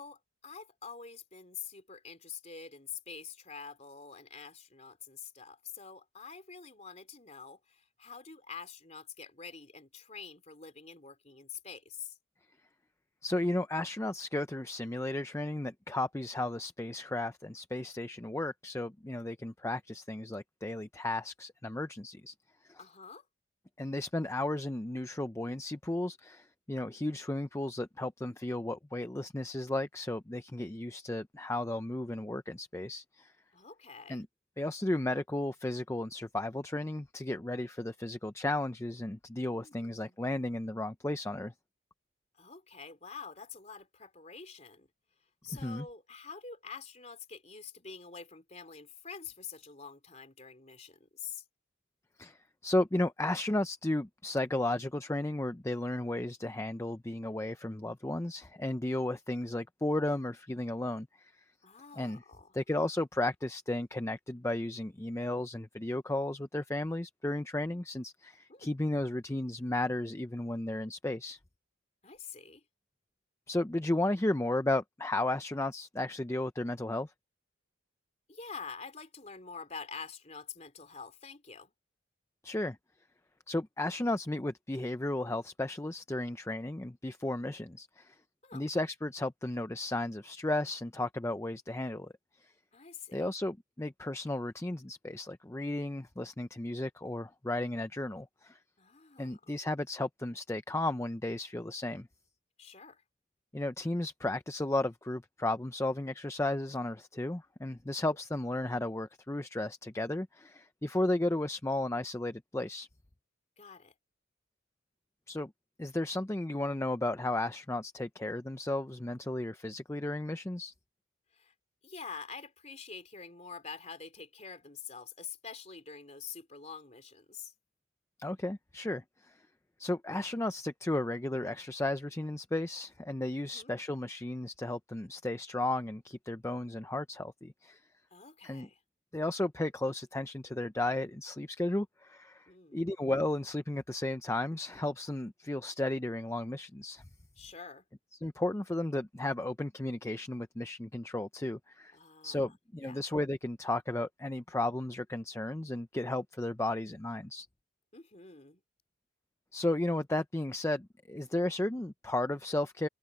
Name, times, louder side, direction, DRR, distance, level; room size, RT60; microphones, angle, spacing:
voice 1, 0.0-12.2 22.8-23.3 33.5-34.2 39.4-40.2 42.3-44.9 45.4-51.4 61.6-62.6 68.5-68.7 72.0-72.6 78.3-81.7 88.4-88.7 92.7-93.3 98.8-99.6 102.6-103.0 108.1-108.2 113.6-114.0 121.3-121.5 121.8-127.5 133.5-133.8 138.1-138.8 142.5-142.8 147.4-147.9 151.9-153.0 157.9-158.6, left 6 dB, 35° left, 3.5 m, -47 dB
voice 2, 13.2-22.3 22.7-22.8 23.8-33.3 34.1-34.3 34.6-41.5 45.6-45.9 52.2-61.4 62.0-62.2 62.5-71.4 73.5-77.1 82.4-82.8 83.5-88.2 88.5-92.1 92.4-92.5 93.1-98.6 99.2-102.1 103.5-112.9 115.3-115.5 115.8-120.7 128.2-129.4 129.8-137.8 138.4-138.7 139.1-147.0 148.2-152.0 152.2-157.5 159.5-162.9, left 1 dB, 15° left, 0.5 m, -34 dB
open air
head